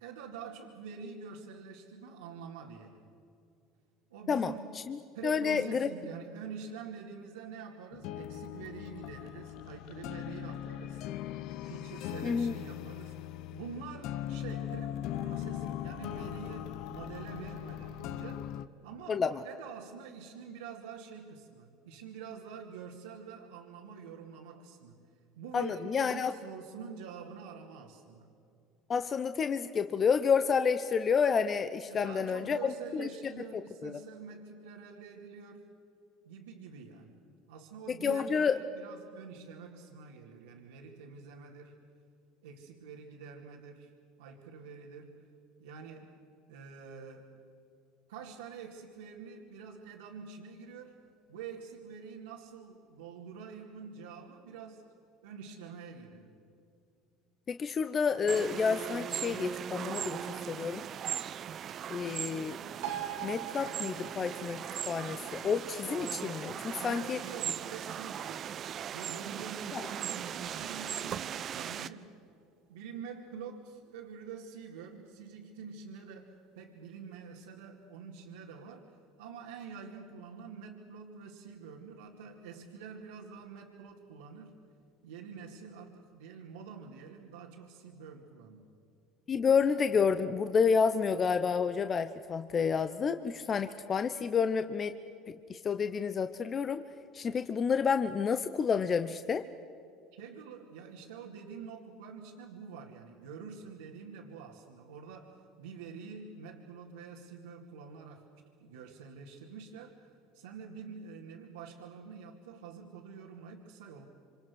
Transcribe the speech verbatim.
E da daha çok veriyi görselleştirme, anlama diyelim. O tamam. Şimdi böyle grafik... Yani ön işlem dediğimizde ne yaparız? Eksik veriyi gideririz, aykırı veriyi atarız, çift yaparız. Bunlar şey, proses, yani veriyi modele vermeden önce. Ama Fırlama. E da aslında işinin biraz daha şey kısmı. İşin biraz daha görsel ve anlama, yorumlama kısmı. Bu anladım. Yani sorusunun cevabını arama aslında. Aslında temizlik yapılıyor, görselleştiriliyor yani işlemden ya, önce. Görselleştiriliyor, istatistiksel metrikler elde ediliyor gibi gibi yani. Aslında peki hoca biraz ön işleme kısmına geliyor. Yani veri temizlemedir, eksik veri gidermedir, aykırı veridir. Yani e, kaç tane eksik verini biraz E D A'nın içine giriyor. Bu eksik veriyi nasıl doldurayımın cevabı biraz ön işlemeye giriyor. Peki şurada e, yani sanki şey diye çok anlamadığım için soruyorum. E, MATLAB mıydı Python'ın kütüphanesi? O çizim için mi? Çünkü sanki biri Matplotlib, öbürü de Seaborn. SciKit'in içinde de pek bilinmese de onun içinde de var. Ama en yaygın kullanılan Matplotlib ve Seaborn'dur. Hatta eskiler biraz daha Matplotlib kullanır. Yeni nesil artık diyelim moda mı diyelim daha çok Seaborn kullanıyor. Seaborn'u de gördüm. Burada yazmıyor galiba hoca, belki tahtaya yazdı. Üç tane kütüphane Seaborn ve işte o dediğinizi hatırlıyorum. Şimdi peki bunları ben nasıl kullanacağım işte? Kaggle, ya işte o dediğim notebookların içinde bu var yani. Görürsün dediğim de bu aslında. Orada bir veriyi Matplotlib veya Seaborn kullanarak görselleştirmişler. Sen de bir nevi başkalarının yaptığı hazır kodu yorumlayıp kısa yol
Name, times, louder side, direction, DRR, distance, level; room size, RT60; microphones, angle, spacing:
voice 1, 0.0-3.0 4.1-11.4 11.6-18.5 18.8-25.1 25.4-28.3 31.9-35.7 36.2-37.2 37.5-41.8 42.4-43.9 44.2-45.2 45.6-46.2 46.5-47.3 48.1-51.0 51.3-54.9 55.2-56.3 66.9-68.5 68.9-72.2 72.7-84.6 85.0-88.7 100.1-108.2 108.6-110.1 110.3-114.1, right 6 dB, 90° right, -4 dB, 2.4 m, -46 dB
voice 2, 5.2-5.9 12.2-12.5 19.1-19.3 25.5-26.3 28.9-32.6 32.9-33.1 33.8-33.9 38.0-38.6 57.5-60.8 61.9-62.6 63.2-67.2 69.7-69.8 89.3-94.9 95.5-96.8 97.1-99.4, left 6 dB, 35° left, 10 dB, 0.9 m, -29 dB
sound 1, 7.9-18.7, left 11 dB, 65° left, 0.8 m, -40 dB
sound 2, 58.3-71.9, right 9 dB, 45° right, 0.9 m, -39 dB
sound 3, 62.8-69.8 70.1-70.2, right 10 dB, 70° right, 2.1 m, -45 dB
27.5 x 26.0 x 6.4 m, 2.4 s
hypercardioid pair, 80°, 0 cm